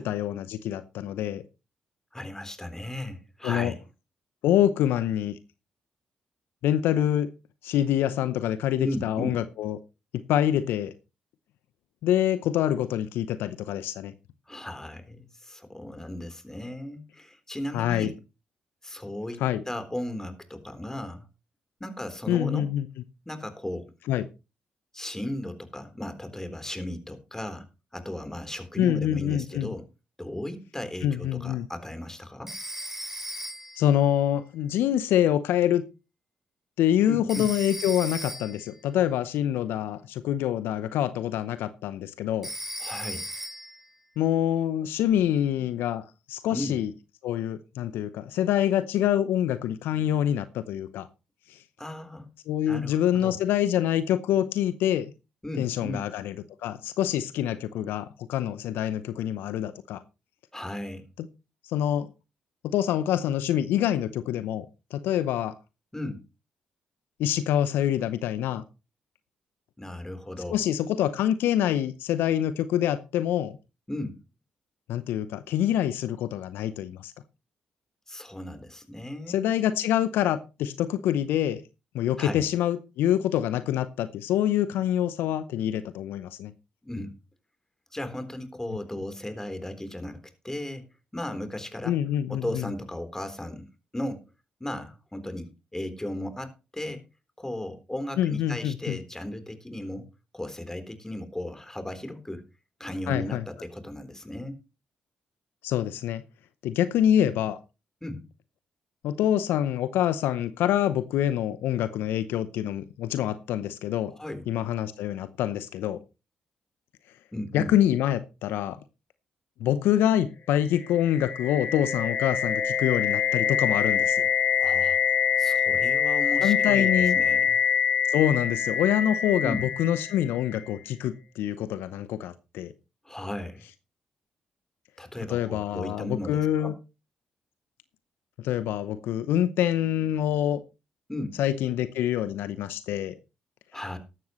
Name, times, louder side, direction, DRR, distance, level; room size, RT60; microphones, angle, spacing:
voice 1, 0.0-1.4 3.4-3.7 4.4-5.4 6.6-7.3 7.6-9.8 10.1-10.9 12.0-14.1 17.7-18.1 19.4-19.6 22.3-22.9 24.1-24.2 28.8-29.7 31.0-31.7 33.8-35.8 36.8-42.5 44.2-46.9 47.2-51.1 51.5-51.6 52.5-55.1 55.6-56.3 56.6-60.0 61.6-62.1 62.6-64.7 64.9-65.6 67.2-68.6 70.5-73.6 74.9-77.1 79.3-81.6 81.9-86.5 91.8-92.7 98.2-99.0 103.1-103.4 105.6-106.2 106.6-107.6 109.0-114.1 114.5-116.0 117.5-118.8 119.6-124.3 126.4-127.2 128.1-132.7 135.3-136.7 138.4-140.6 141.4-143.1, left 11 dB, 75° left, 14 dB, 0.8 m, -26 dB
voice 2, 2.1-3.8 8.8-9.4 14.5-18.2 18.8-21.3 21.8-22.7 23.3-23.9 24.9-27.7 27.9-29.8 30.2-32.5 37.0-37.5 42.8-43.3 46.5-46.7 51.8-52.3 52.7-53.4 55.4-56.1 60.5-61.0 65.9-66.2 69.8-70.6 73.9-74.2 78.1-79.4 82.2-82.5 86.8-87.1 87.9-90.9 91.1-92.0 92.3-93.6 93.9-94.2 94.6-97.0 97.4-100.1 100.3-102.4 102.8-104.6 108.0-108.2 114.1-114.5 117.3-117.7 124.6-125.0 125.4-127.6 129.4-129.7 133.0-133.6 135.0-136.7 141.1-141.4 143.7-144.0, left 1 dB, 15° left, 9 dB, 3.8 m, -36 dB
Telephone, 32.5-33.9 37.3-38.7 42.4-43.8, equal, 10° right, 3.9 m, -36 dB
sound 1, 120.8-130.7, left 7 dB, 55° left, 2.1 m, -25 dB
14.0 x 12.0 x 3.1 m, 0.28 s
hypercardioid pair, 40°, 4 cm